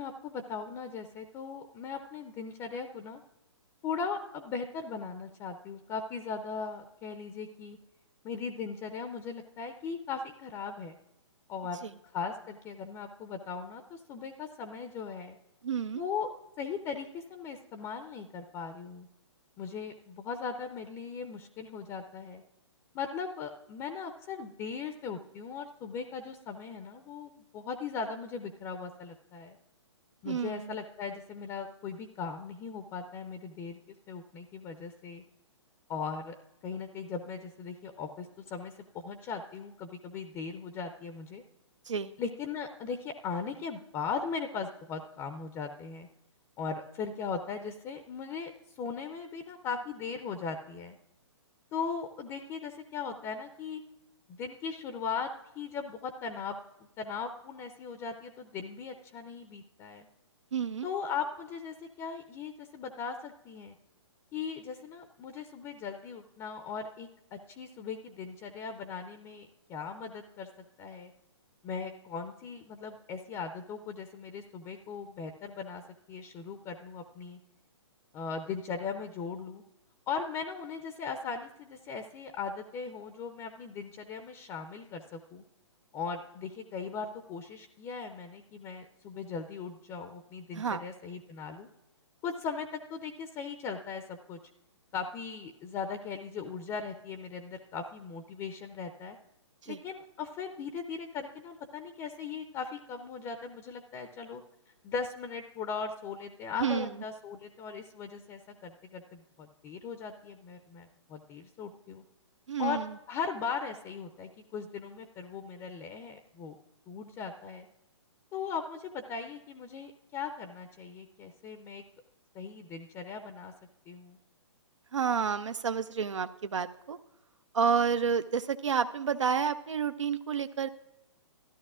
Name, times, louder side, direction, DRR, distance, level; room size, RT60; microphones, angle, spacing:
voice 1, 0.0-3.2 3.8-7.8 8.2-11.0 11.5-15.4 16.0-16.3 16.6-19.1 19.6-22.4 22.9-29.6 30.2-33.8 34.1-35.2 35.9-36.3 36.6-41.4 42.2-46.1 46.6-51.0 51.7-53.8 54.3-55.3 55.5-56.5 57.0-60.1 60.8-63.8 64.3-70.5 70.8-71.1 71.6-75.8 76.1-77.4 78.1-79.6 80.1-85.4 85.9-91.7 92.2-94.4 94.9-99.2 99.7-104.4 104.8-112.0 112.6-112.8 113.1-116.6 116.9-117.7 118.3-121.8 122.3-123.5 123.9-124.2, left 5 dB, 20° left, 8 dB, 0.5 m, -38 dB
voice 2, 15.6-16.0 30.3-30.7 41.9-42.1 60.5-60.9 90.5-90.8 99.6-99.8 106.6-106.9 112.5-112.9 124.9-127.0 127.5-130.7, right 6 dB, 85° right, 10 dB, 0.4 m, -30 dB
13.5 x 11.5 x 2.4 m, 0.93 s
hypercardioid pair, 130°, 15 cm